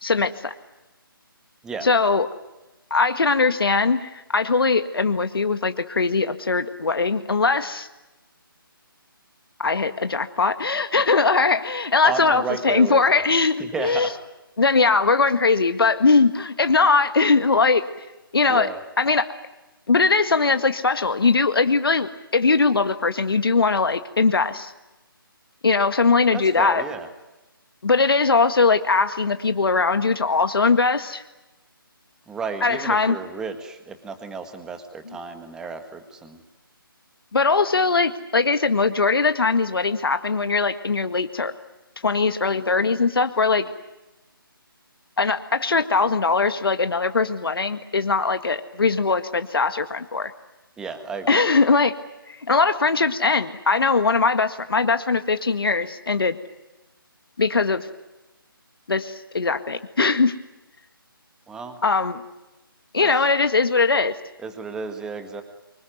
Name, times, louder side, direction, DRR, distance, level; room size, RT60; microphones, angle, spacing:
voice 1, 0.0-0.5 1.8-2.3 2.9-7.9 9.6-14.1 14.6-17.9 18.3-19.3 19.9-24.7 25.6-26.8 27.8-31.2 32.6-33.2 37.3-41.5 42.0-43.7 45.2-50.3 51.3-51.9 52.3-56.4 57.4-57.9 58.9-60.3 61.8-62.2 62.9-64.1, left 4 dB, 75° left, 8 dB, 1.9 m, -20 dB
voice 2, 12.0-13.2 13.6-14.1 18.5-18.8 26.3-27.1 32.3-36.4 50.8-51.4 61.5-61.8 64.4-65.4, right 5 dB, 5° right, 8 dB, 1.6 m, -32 dB
25.0 x 24.5 x 9.3 m, 1.0 s
hypercardioid pair, 165°, 12 cm